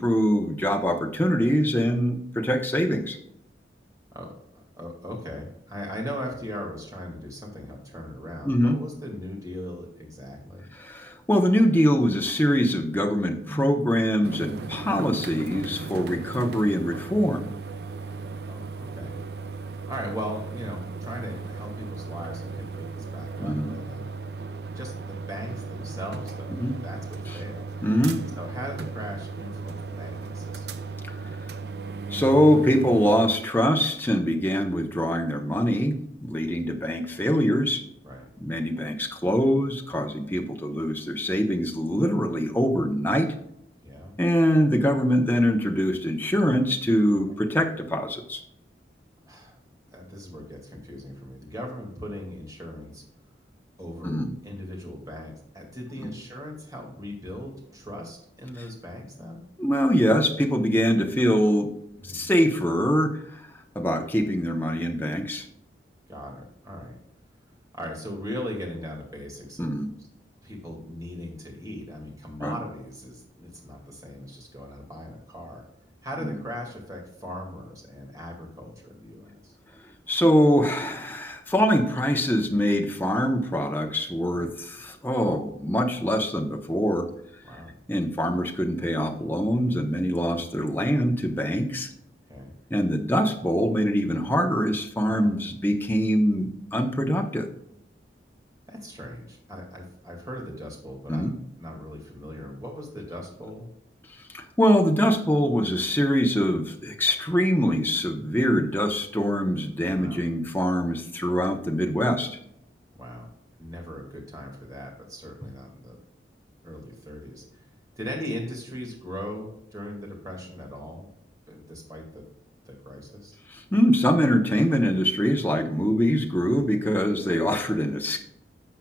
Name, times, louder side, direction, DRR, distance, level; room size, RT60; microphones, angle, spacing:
voice 1, 0.0-3.2 8.4-8.8 10.7-17.5 23.4-23.8 26.6-26.8 27.3-27.4 27.8-28.3 32.1-37.8 38.4-43.3 44.2-48.4 54.0-54.4 56.0-56.1 59.6-61.7 62.0-63.5 63.7-65.5 69.6-69.9 72.4-72.6 76.2-76.3 80.1-87.1 87.9-91.9 92.7-97.5 101.1-101.3 104.3-112.4 123.5-128.2, equal, 10° left, 3 dB, 0.9 m, -23 dB
voice 2, 4.1-10.6 14.5-14.7 18.5-19.2 19.9-24.1 24.7-27.7 28.4-30.8 38.0-38.2 39.9-40.1 43.8-44.2 49.3-49.6 49.9-53.0 53.8-59.4 62.0-62.3 66.1-67.0 67.7-70.1 70.4-75.6 76.0-79.6 82.5-82.6 84.3-84.5 87.5-87.8 92.3-92.5 95.1-95.3 98.7-103.7 109.9-110.2 112.9-113.3 113.6-116.0 116.6-117.6 118.0-121.1 121.5-122.2 122.7-123.4 126.5-126.7, equal, 20° right, 0 dB, 2.1 m, -39 dB
sound 1, 14.2-33.4, right 4 dB, 65° right, 0.5 m, -36 dB
12.0 x 7.3 x 2.3 m, 0.76 s
head